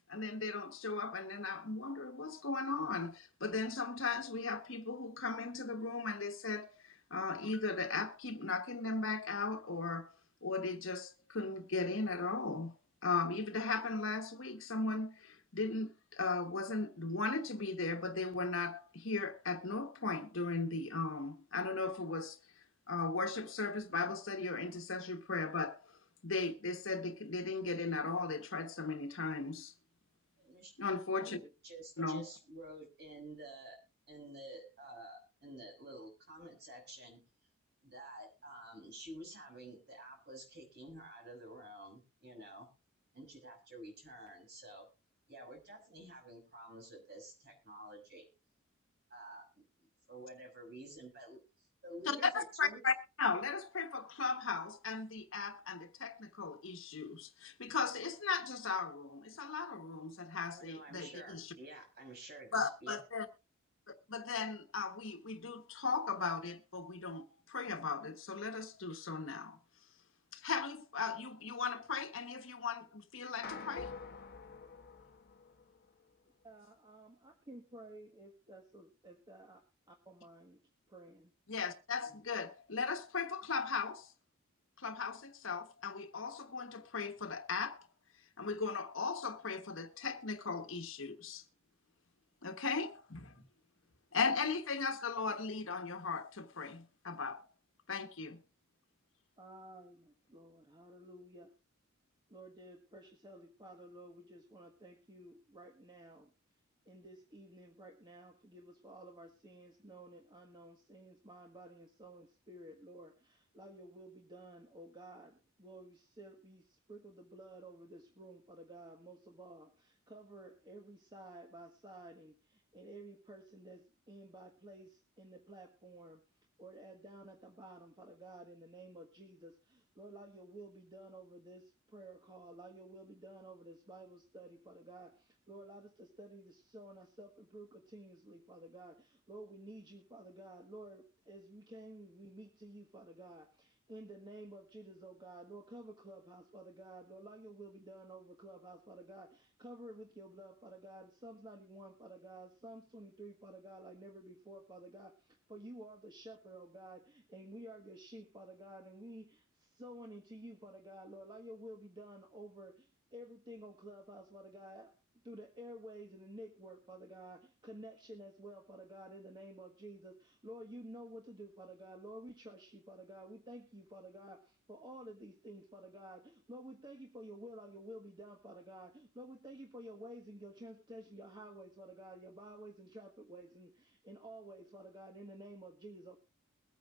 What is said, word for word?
and then they don't show up, and then I'm wondering what's going on. But then sometimes we have people who come into the room and they said uh, either the app keep knocking them back out, or or they just couldn't get in at all. Um, even that happened last week. Someone didn't uh, wasn't wanted to be there, but they were not here at North Point during the um I don't know if it was uh, worship service, Bible study, or intercessory prayer, but they they said they they didn't get in at all. They tried so many times. Unfortunately, just no. just wrote in the in the uh, in the little comment section that um, she was having the app was kicking her out of the room, you know, and she'd have to return. So yeah, we're definitely having problems with this technology uh, for whatever reason. But, but so let us pray right now. Let us pray for Clubhouse and the app and the technical issues, because it's not just our room; it's a lot of rooms that has the, no, the, sure. the issue. Yeah, I'm sure. It's, but yeah. but then, but then uh, we we do talk about it, but we don't pray about it. So let us do so now. Heavenly, uh, you you want to pray, and if you want feel like to pray. Uh, um, I can pray if that's a, if that I don't mind praying. Yes, that's good. Let us pray for Clubhouse, Clubhouse itself, and we're also going to pray for the app, and we're going to also pray for the technical issues. Okay? And anything else the Lord lead on your heart to pray about. Thank you. Um, Lord, hallelujah. Lord, dear precious Heavenly Father, Lord, we just want to thank you right now, in this evening, right now. Forgive us for all of our sins, known and unknown sins, mind, body, and soul, and spirit, Lord. Allow your will be done, oh God. Lord, we, we sprinkle the blood over this room, Father God, most of all. Cover every side by side, and, and every person that's in by place in the platform, or at, down at the bottom, Father God, in the name of Jesus. Lord, allow your will be done over this prayer call. Allow your will be done over this Bible study, Father God. Lord, allow us to study to show ourselves improve continuously, Father God. Lord, we need you, Father God. Lord, as we came, we meet to you, Father God. In the name of Jesus, oh God. Lord, cover Clubhouse, Father God. Lord, allow your will be done over Clubhouse, Father God. Cover it with your blood, Father God. Psalms ninety-one, Father God. Psalms twenty-three, Father God, like never before, Father God. For you are the shepherd, oh God, and we are your sheep, Father God, and we sowing into you, Father God. Lord, allow your will be done over everything on Clubhouse, Father God, through the airways and the network, Father God, connection as well, Father God, in the name of Jesus. Lord, you know what to do, Father God. Lord, we trust you, Father God. We thank you, Father God, for all of these things, Father God. Lord, we thank you for your will, and your will be done, Father God. Lord, we thank you for your ways and your transportation, your highways, Father God, your byways and traffic ways, and in all ways, Father God, in the name of Jesus.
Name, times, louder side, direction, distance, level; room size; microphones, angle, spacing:
voice 1, 0.1-10.1 10.4-12.8 13.0-22.4 22.9-25.9 26.2-29.7 30.8-31.4 32.0-32.2 52.1-61.5 62.5-63.3 64.1-69.6 70.3-73.9 81.5-84.1 84.8-87.8 88.4-91.4 92.4-93.4 94.1-97.4 97.9-98.4, left 4 dB, 65° left, 1.3 m, -37 dB
voice 2, 30.4-30.7 31.1-33.8 34.1-37.2 37.8-42.7 43.1-44.9 45.3-48.3 49.1-49.6 50.1-51.4 51.8-52.8 60.5-63.0, right 1 dB, 55° right, 5.9 m, -51 dB
voice 3, 31.1-31.5 76.4-80.6 80.9-81.3 99.4-101.5 102.3-106.3 106.9-126.2 126.6-164.9 165.2-186.2, right 1 dB, 20° right, 1.5 m, -52 dB
sound 1, 73.4-75.9, left 5 dB, 50° left, 1.1 m, -47 dB
22.0 x 9.1 x 2.5 m
head